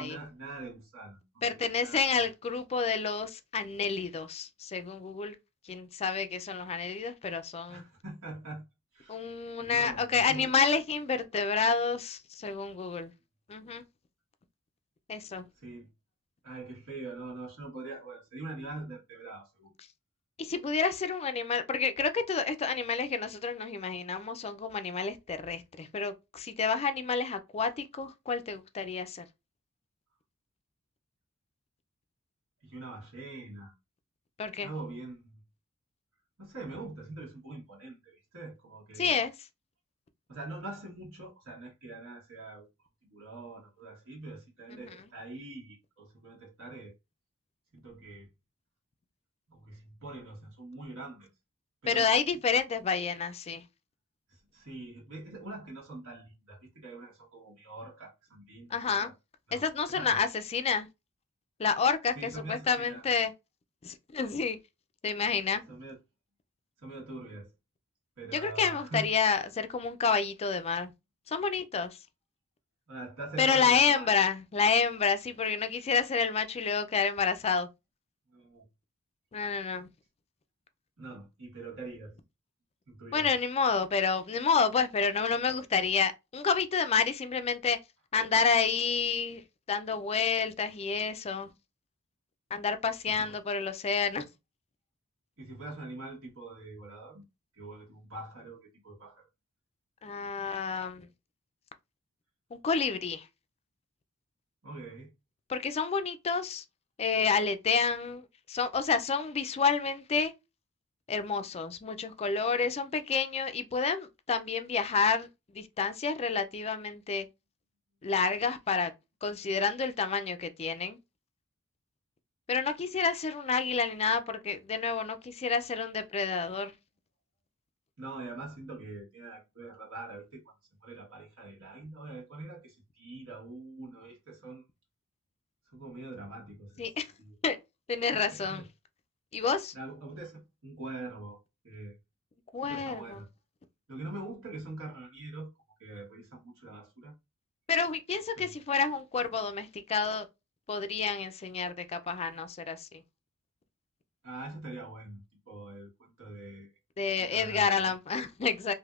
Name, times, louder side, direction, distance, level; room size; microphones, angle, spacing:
voice 1, 0.0-2.2 7.7-8.6 8.9-9.2 9.6-10.5 15.6-15.9 16.4-19.7 32.6-33.7 34.6-35.4 36.4-39.2 40.3-42.7 43.1-46.9 47.7-48.3 49.5-51.3 51.8-52.1 54.3-59.1 59.5-59.6 59.9-60.2 62.1-63.0 65.6-66.0 66.8-67.5 68.2-69.1 72.9-74.1 78.3-78.7 81.0-82.2 82.9-83.3 93.1-93.4 95.4-97.3 97.5-99.3 104.6-105.1 128.0-130.5 130.8-134.6 135.7-136.8 137.2-137.3 138.4-138.6 139.7-141.4 141.6-141.9 142.7-143.3 143.9-145.5 145.8-147.1 148.3-148.5 154.2-156.7 157.2-157.9, right 2 dB, 70° right, 1.3 m, -44 dB
voice 2, 1.4-5.4 5.7-7.8 9.1-13.1 13.5-13.8 15.1-15.4 20.4-29.2 34.4-34.7 39.0-39.3 44.7-44.8 51.9-53.6 58.7-59.1 59.5-60.9 61.6-63.3 63.8-64.6 65.0-65.6 68.3-70.9 71.3-72.0 73.4-77.7 79.3-79.9 83.1-87.8 88.1-89.4 89.7-91.5 92.5-94.3 100.0-101.1 102.5-103.3 105.5-106.6 107.0-110.3 111.1-115.3 115.5-117.3 118.0-118.9 119.2-121.0 122.5-126.7 136.8-137.1 137.4-137.6 137.9-138.6 139.3-139.7 142.5-143.2 147.7-150.3 150.7-152.9 157.0-158.7, left 5 dB, 30° left, 0.3 m, -29 dB
3.4 x 2.6 x 2.4 m
head